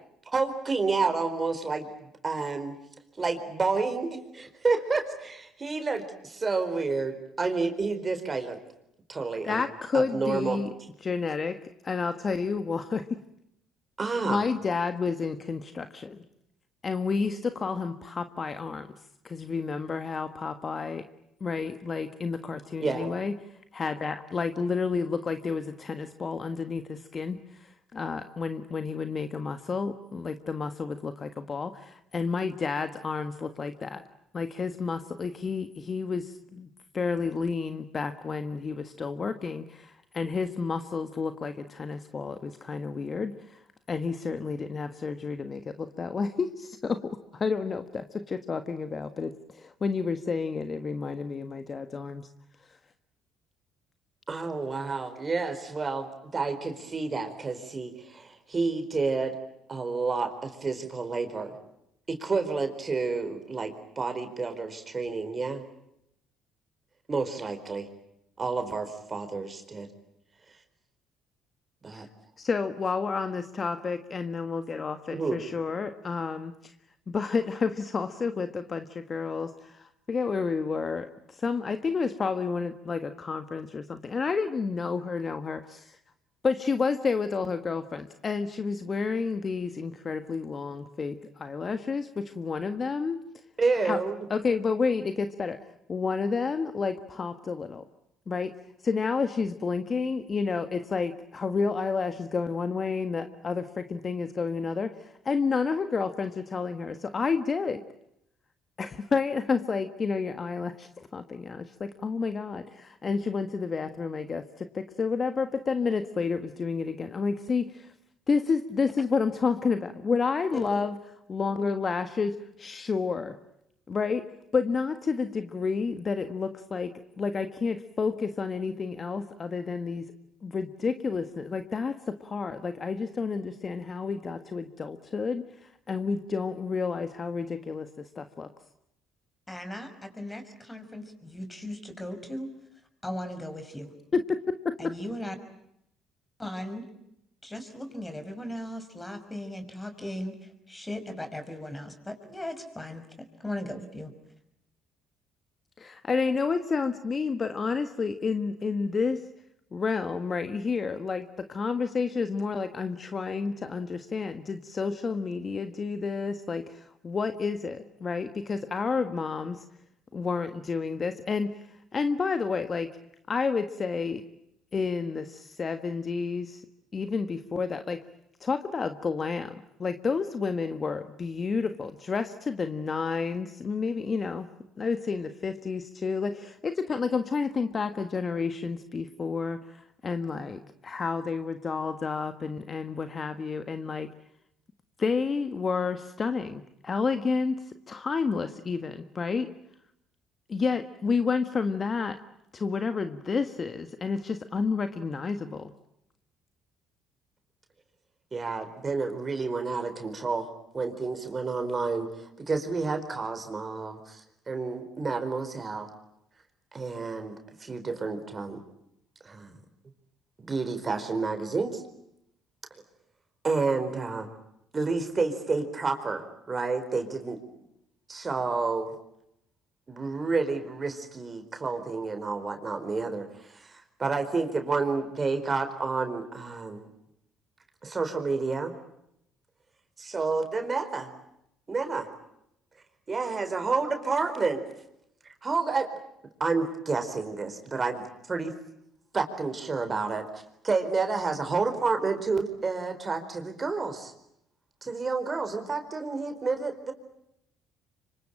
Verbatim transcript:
poking out almost like um, like boing. He looked so weird. I mean, he, this guy looked totally That could abnormal. be genetic, and I'll tell you why. Ah. My dad was in construction, and we used to call him Popeye Arms, because remember how Popeye, right, like in the cartoon yeah. anyway, had that, like literally looked like there was a tennis ball underneath his skin. Uh, when when he would make a muscle, like the muscle would look like a ball, and my dad's arms looked like that. Like his muscle, like he he was fairly lean back when he was still working, and his muscles looked like a tennis ball. It was kind of weird, and he certainly didn't have surgery to make it look that way. So I don't know if that's what you're talking about, but it's when you were saying it, it reminded me of my dad's arms. Oh, wow. Yes, well, I could see that because he, he did a lot of physical labor, equivalent to like bodybuilders training, yeah? Most likely. All of our fathers did. But so while we're on this topic, and then we'll get off it ooh. for sure, um, but I was also with a bunch of girls. I forget where we were. Some, I think it was probably one of like a conference or something. And I didn't know her, know her, but she was there with all her girlfriends, and she was wearing these incredibly long fake eyelashes, which one of them, Ew. How, okay, but wait, it gets better. One of them like popped a little, right? So now as she's blinking, you know, it's like her real eyelash is going one way and the other freaking thing is going another. And none of her girlfriends are telling her. So I did. Right? I was like, you know, your eyelash is popping out. She's like, oh my God. And she went to the bathroom, I guess, to fix it or whatever. But then minutes later, it was doing it again. I'm like, see, this is this is what I'm talking about. Would I love longer lashes? Sure. Right? But not to the degree that it looks like, like I can't focus on anything else other than these ridiculousness. Like that's the part. Like I just don't understand how we got to adulthood and we don't realize how ridiculous this stuff looks. Anna, at the next conference you choose to go to, I want to go with you. And you and I fun just looking at everyone else, laughing and talking shit about everyone else. But yeah, it's fun. I want to go with you. And I know it sounds mean, but honestly, in in this realm right here, like the conversation is more like I'm trying to understand. Did social media do this? Like, what is it, right? Because our moms weren't doing this. And and by the way, like I would say in the seventies, even before that, like talk about glam. Like those women were beautiful, dressed to the nines, maybe, you know, I would say in the fifties too. Like it depends. Like I'm trying to think back of generations before and like how they were dolled up and, and what have you. And like they were stunning, elegant, timeless even, right? Yet we went from that to whatever this is, and it's just unrecognizable. Yeah, then it really went out of control when things went online because we had Cosmo and Mademoiselle and a few different um, beauty fashion magazines. And uh, at least they stayed proper, right? They didn't show really risky clothing and all whatnot and the other. But I think that when they got on um, social media, so the Meta, Meta, yeah, has a whole department. Whole, uh, I'm guessing this, but I'm pretty fucking sure about it. Okay, Meta has a whole department to uh, attract to the girls, to the young girls. In fact, didn't he admit it?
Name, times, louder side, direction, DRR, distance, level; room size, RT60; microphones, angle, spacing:
voice 1, 0.3-1.9 2.2-2.7 3.2-8.6 9.1-9.7 9.9-10.6 14.0-14.4 22.8-23.1 54.3-59.4 59.7-61.5 62.1-65.6 67.1-67.8 68.4-69.9 71.8-72.1 75.1-75.4 93.6-94.1 208.3-210.5 210.7-215.9 216.7-217.3 217.6-218.6 219.2-219.5 220.4-221.8 223.4-224.3 224.7-227.4 228.1-228.9 229.9-236.9 237.8-238.7 240.0-241.1 241.7-242.1 243.1-244.6 245.4-245.9 246.4-248.5 249.1-254.1 254.8-256.9, right 4 dB, 30° right, 7 dB, 4.5 m, -30 dB
voice 2, 9.4-10.7 11.0-13.2 14.1-16.2 16.8-18.9 19.2-21.0 21.4-23.3 23.7-34.0 34.3-36.7 36.9-43.6 43.9-52.3 71.9-72.0 72.4-76.7 77.1-86.0 86.4-93.2 93.8-94.0 94.3-95.6 95.9-97.8 98.3-98.5 98.8-107.8 108.8-117.9 118.3-120.9 121.3-123.4 123.9-124.3 124.5-130.1 130.4-138.5 144.1-144.2 144.6-144.9 155.8-159.2 159.7-169.6 170.1-171.6 171.9-172.9 173.3-174.2 174.7-176.6 176.9-178.0 178.4-184.5 184.8-194.1 195.0-199.5 200.5-202.2 202.5-205.7, left 5 dB, 40° left, 9 dB, 1.5 m, -30 dB
voice 3, 120.5-120.8 139.5-142.5 143.0-143.9 144.8-145.4 146.4-146.9 147.4-154.1, left 1 dB, 15° left, 7 dB, 5.8 m, -38 dB
26.0 x 24.5 x 8.9 m, 0.79 s
supercardioid pair, 70°, 0 cm